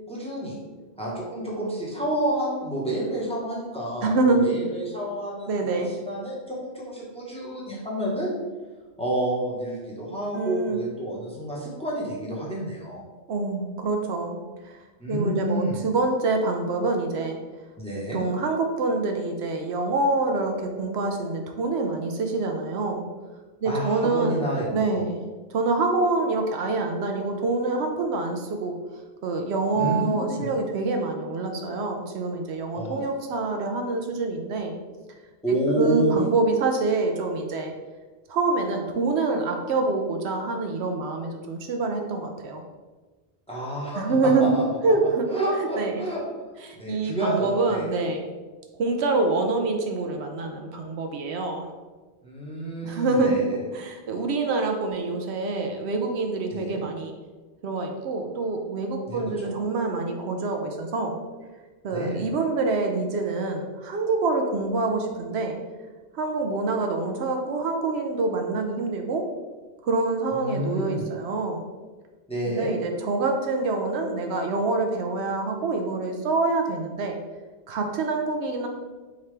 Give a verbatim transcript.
꾸준히 아 쪼끔 쪼끔씩 샤워한 뭐 매일매일 샤워하니까 그 매일매일 샤워하는 네네. 시간을 쪼끔 쪼끔씩 꾸준히 하면은 어 늘기도 하고 그게 음. 또 어느 순간 습관이 되기도 하겠네요. 어 그렇죠. 그리고 이제 뭐 두 음. 번째 방법은 이제 네. 보통 한국 분들이 이제 영어를 이렇게 공부하시는데 돈을 많이 쓰시잖아요. 근데 아 저는 학원이나 이런 거. 네. 저는 학원 이렇게 아예 안 다니고 돈을 한 푼도 안 쓰고 그 영어 실력이 음. 되게 많이 올랐어요. 지금은 이제 영어 어. 통역사를 하는 수준인데 네 그 오. 방법이 사실 좀 이제 처음에는 돈을 아껴 보고자 하는 이런 마음에서 좀 출발을 했던 것 같아요. 아. 네. 네 이 중요하죠. 방법은 네. 네 공짜로 원어민 친구를 만나는 방법이에요. 음 네. 우리나라 보면 요새 외국인들이 되게 네. 많이 들어와 있고 또 외국 네 분들도 그쵸. 정말 많이 거주하고 있어서 그 네. 이분들의 니즈는 한국어를 공부하고 싶은데 한국 문화가 너무 차갑고 한국인도 만나기 힘들고 그런 상황에 놓여 음. 있어요. 근데 네. 이제 저 같은 경우는 내가 영어를 배워야 하고 이거를 써야 되는데 같은 한국인이나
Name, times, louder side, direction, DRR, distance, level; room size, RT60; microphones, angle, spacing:
voice 1, 0.1-0.6 1.0-8.3 9.0-13.0 15.0-15.7 17.8-18.2 23.6-25.0 29.8-30.4 32.7-33.0 35.4-36.2 43.5-44.1 44.4-44.6 45.3-46.2 46.8-47.9 52.2-53.5 56.5-56.8 59.1-59.5 61.9-62.4 70.3-71.1 72.3-72.7, right 1 dB, 5° left, -5 dB, 1.0 m, -29 dB
voice 2, 4.0-4.5 5.5-5.9 10.3-10.8 13.3-14.8 15.1-17.4 18.1-23.0 23.6-24.4 24.7-25.2 25.5-28.7 29.2-34.7 35.8-37.7 38.3-42.6 44.0-44.5 44.8-45.3 45.6-46.0 46.7-48.2 48.7-51.7 52.8-53.3 53.7-57.1 57.6-61.2 61.8-65.6 66.1-69.2 69.8-71.6 72.5-77.2 77.7-78.7, right 3 dB, 75° right, 3 dB, 0.9 m, -26 dB
4.3 x 3.7 x 3.3 m, 1.3 s
omnidirectional pair, 1.1 m